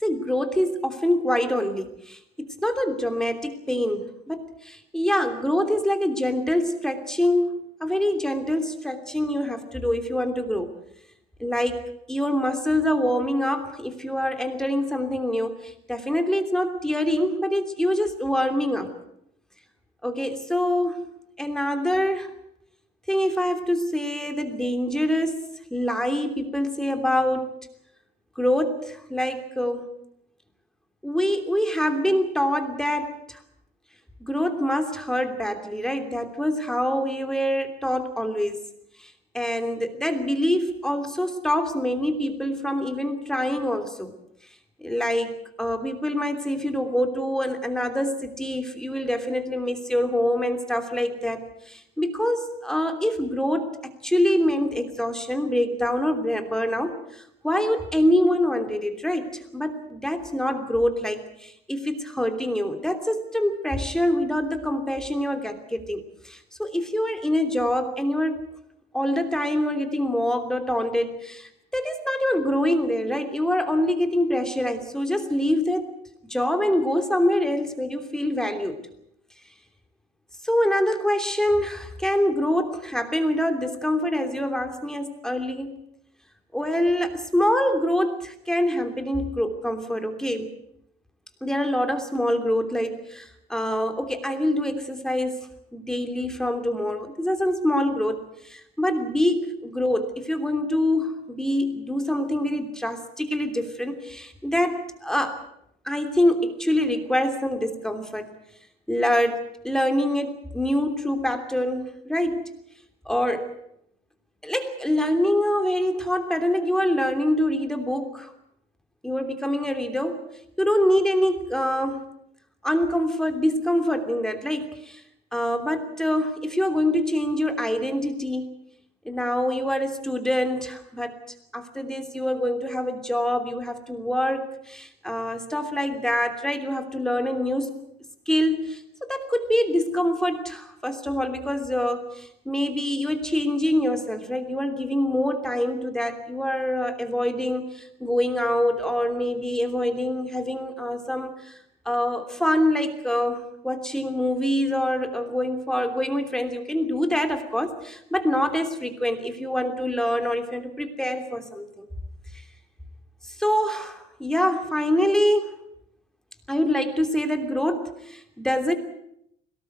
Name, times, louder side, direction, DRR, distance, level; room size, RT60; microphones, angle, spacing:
voice 1, 0.0-10.7 11.4-11.8 12.1-18.9 20.0-21.1 21.4-22.3 23.1-25.4 25.7-27.5 28.4-29.9 31.0-33.4 34.2-38.6 39.0-44.1 44.8-45.3 45.6-68.5 68.9-75.9 76.3-78.8 80.4-85.7 86.5-90.5 91.4-95.4 95.7-98.2 98.4-105.4 105.8-108.3 108.9-112.6 113.0-113.5 114.4-118.3 119.0-120.3 120.6-122.0 122.6-125.0 125.3-128.5 129.0-131.2 131.5-137.7 138.3-151.6 151.8-161.9 162.3-162.4 163.4-165.6 166.5-168.7, left 1 dB, 5° left, 5 dB, 3.0 m, -25 dB
21.5 x 18.5 x 8.0 m, 0.74 s
cardioid pair, 110°, 17 cm